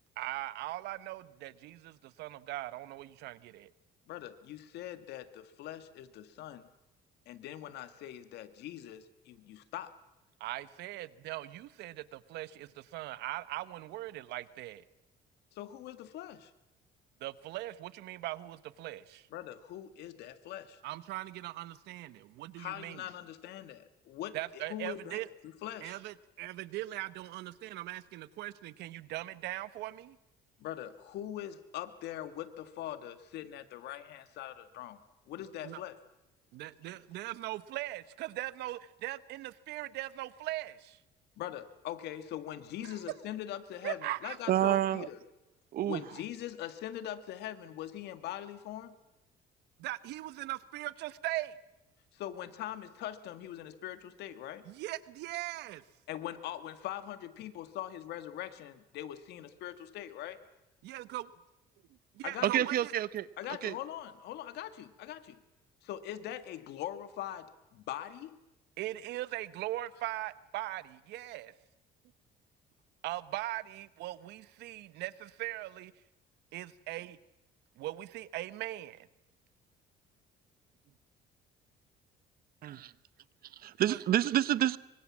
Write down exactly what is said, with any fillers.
I, all I know that Jesus, the Son of God. I don't know what you're trying to get at. Brother, you said that the flesh is the Son, and then when I say is that Jesus, you, you stop. I said, no, you said that the flesh is the Son. I, I wouldn't word it like that. So who is the flesh? The flesh? What you mean by who is the flesh? Brother, who is that flesh? I'm trying to get an understanding. What do you How mean? How do you not understand that? What? That's uh, evident, the flesh? Evid, evidently, I don't understand. I'm asking the question. Can you dumb it down for me? Brother, who is up there with the Father sitting at the right-hand side of the throne? What is that no, flesh? That, there, there's no flesh, because there's no, there's, in the spirit, there's no flesh. Brother, okay, so when Jesus ascended up to heaven, like I told Peter, Ooh. when Jesus ascended up to heaven, was he in bodily form? That he was in a spiritual state. So when Thomas touched him, he was in a spiritual state, right? Yes, yes. And when uh, when five hundred people saw his resurrection, they were seeing a spiritual state, right? Yeah, go. Yeah. Okay, okay, okay, okay. I got okay. you. Hold on, hold on. I got you. I got you. So is that a glorified body? It is a glorified body, yes. A body, what we see necessarily is a, what we see, a man. This, this, this, this, this,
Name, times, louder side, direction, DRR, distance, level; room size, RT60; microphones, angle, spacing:
voice 1, 0.2-3.7 10.4-14.8 17.2-19.3 20.8-23.0 24.3-25.3 25.8-30.2 35.6-35.8 36.5-41.0 42.8-43.0 43.8-44.4 49.8-51.6 54.6-55.8 60.8-61.3 62.1-62.9 68.8-71.5 73.0-75.9 76.5-77.2 77.8-79.1 83.9-84.0, right 16 dB, 85° right, 16 dB, 1.1 m, -40 dB
voice 2, 4.1-6.7 7.3-9.9 15.5-16.5 19.3-20.8 22.6-25.9 30.6-35.0 35.3-36.0 41.4-45.2 45.8-49.0 52.1-54.7 56.1-60.4 62.2-62.7 63.4-65.4 65.8-68.4, left 12 dB, 80° left, 11 dB, 1.9 m, -42 dB
voice 3, 44.5-45.1 45.7-46.0 62.4-63.3 63.6-63.8 82.6-82.9 83.5-84.8, right 12 dB, 60° right, 17 dB, 1.0 m, -28 dB
26.0 x 24.0 x 7.4 m, 0.96 s
cardioid pair, 110°, 17 cm